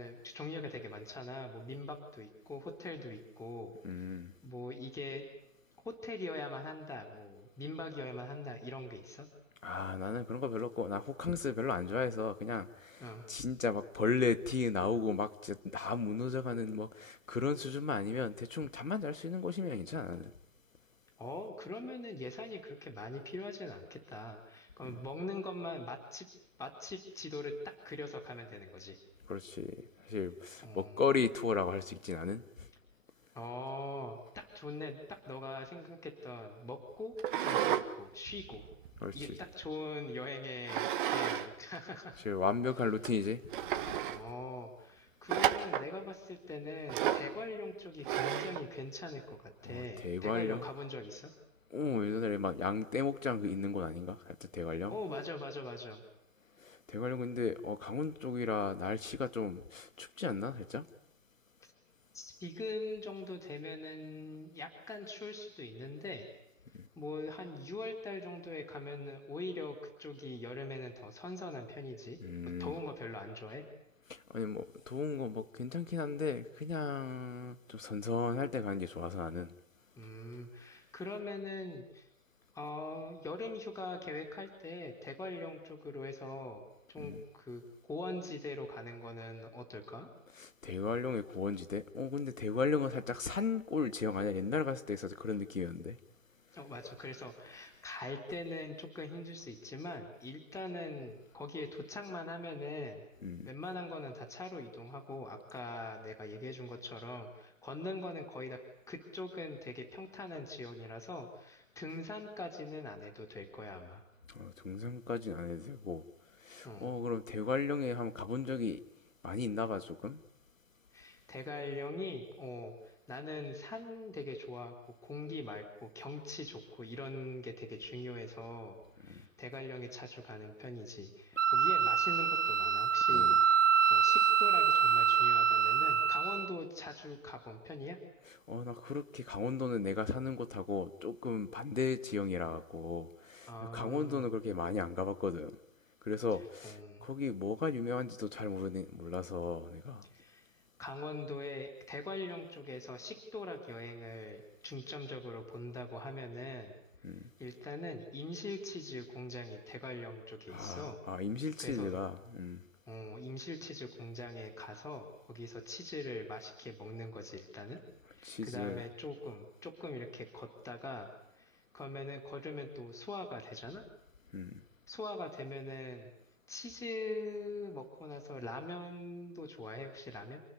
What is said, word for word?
종류가 되게 많잖아. 뭐 민박도 있고 호텔도 있고 음. 뭐 이게 호텔이어야만 한다, 뭐 민박이어야만 한다 이런 게 있어? 아 나는 그런 거 별로 없고 나 호캉스 별로 안 좋아해서 그냥 어. 진짜 막 벌레 티 나오고 막 진짜 다 무너져가는 뭐 그런 수준만 아니면 대충 잠만 잘 수 있는 곳이면 괜찮아 나는. 어, 그러면은 예산이 그렇게 많이 필요하지는 않겠다. 그럼 먹는 것만 맛집, 맛집 지도를 딱 그려서 가면 되는 거지. 그렇지. 사실 어, 먹거리 투어라고 할 수 있지 나는. 어, 딱 좋네. 딱 너가 생각했던 먹고, 먹고, 쉬고. 이게 그렇지. 딱 좋은 여행의 계획. 사실 완벽한 루틴이지. 어, 그러면 내가 봤을 때는 대관령 쪽이 굉장히 괜찮을 것 같아. 어, 대관령 대관령? 가본 적 있어? 어 예전에 막 양떼목장 그 있는 곳 아닌가? 하여튼 대관령. 어, 맞아, 맞아, 맞아. 대관령 근데 어, 강원 쪽이라 날씨가 좀 춥지 않나 살짝? 지금 정도 되면은 약간 추울 수도 있는데, 뭐 한 유월 달 정도에 가면은 오히려 그쪽이 여름에는 더 선선한 편이지. 뭐 음 더운 거 별로 안 좋아해? 아니 뭐 더운 거 뭐 괜찮긴 한데 그냥 좀 선선할 때 가는 게 좋아서 나는. 음, 그러면은 어, 여름 휴가 계획할 때 대관령 쪽으로 해서 좀 음. 그 고원지대로 가는 거는 어떨까? 대관령의 고원지대? 어 근데 대관령은 살짝 산골 지형 아니야? 옛날 갔을 때 있어서 그런 느낌이었는데. 어, 맞아. 그래서 갈 때는 조금 힘들 수 있지만 일단은 거기에 도착만 하면은 음. 웬만한 거는 다 차로 이동하고 아까 내가 얘기해 준 것처럼 걷는 거는 거의 다 그쪽은 되게 평탄한 지역이라서 등산까지는 안 해도 될 거야 아마. 어, 등산까지는 안 해도 되고. 어, 어 그럼 대관령에 한번 가본 적이 많이 있나 봐 조금? 대관령이 어, 나는 산 되게 좋아하고 공기 맑고 경치 좋고 이런 게 되게 중요해서 대관령에 자주 가는 편이지. 거기에 맛있는 것도 많아. 혹시 오. 어, 식도락이 정말 중요하다면은 강원도 자주 가본 편이야? 어, 나 그렇게 강원도는 내가 사는 곳하고 조금 반대 지형이라 갖고 강원도는 아, 그렇게 많이 안 가봤거든. 그래서 음. 거기 뭐가 유명한지도 잘 모르, 몰라서 내가. 강원도의 대관령 쪽에서 식도락 여행을 중점적으로 본다고 하면은 음. 일단은 임실치즈 공장이 대관령 쪽에 아, 있어. 아 그래서 임실치즈가 음. 어, 임실치즈 공장에 가서 거기서 치즈를 맛있게 먹는 거지 일단은. 그 치즈 다음에 조금 조금 이렇게 걷다가 그러면은 걸으면 또 소화가 되잖아. 음. 소화가 되면은 치즈 먹고 나서 라면도 좋아해? 혹시 라면?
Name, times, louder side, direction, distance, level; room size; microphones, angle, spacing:
voice 1, 0.0-5.3 5.8-9.3 13.0-13.3 21.2-26.3 26.6-27.5 27.8-29.0 30.6-31.0 33.3-35.0 35.3-37.1 37.4-38.6 39.1-39.3 39.6-42.2 44.1-51.3 54.9-56.0 62.1-66.3 67.0-72.2 72.6-73.6 80.0-82.1 82.5-86.6 86.9-87.6 87.9-90.1 96.5-103.0 103.5-108.6 108.9-114.0 116.6-116.9 120.9-124.8 125.0-138.0 143.5-144.3 146.6-147.1 150.1-150.5 150.8-156.8 157.4-161.0 161.6-162.0 162.9-167.8 168.1-171.1 171.4-173.8 174.9-176.1 176.5-180.4, left 2 dB, 10° left, 3.8 m, -43 dB
voice 2, 3.8-4.3 9.6-20.3 24.9-25.0 29.3-32.7 39.0-39.4 42.2-44.0 49.7-50.7 51.7-55.0 56.6-60.9 66.7-66.9 72.2-72.8 74.1-79.5 87.0-87.2 90.4-96.0 103.2-103.5 114.3-116.0 116.4-118.8 119.2-120.2 129.1-129.3 133.1-133.4 138.5-145.5 146.0-150.1 157.0-157.3 160.5-162.6 168.2-168.9 174.3-174.6, left 5 dB, 85° left, 2.0 m, -36 dB
sound 1, 37.2-37.9 38.3-39.6 40.7-41.5 41.7-41.8 42.5-42.6 43.0-43.1 43.5-44.2 45.3-45.9 46.9-47.3 48.0-48.6, right 11 dB, 40° right, 2.0 m, -32 dB
Wind instrument woodwind instrument, 131.4-136.5, right 7 dB, 65° right, 3.5 m, -26 dB
29.0 x 19.5 x 9.7 m
hypercardioid pair, 135°, 39 cm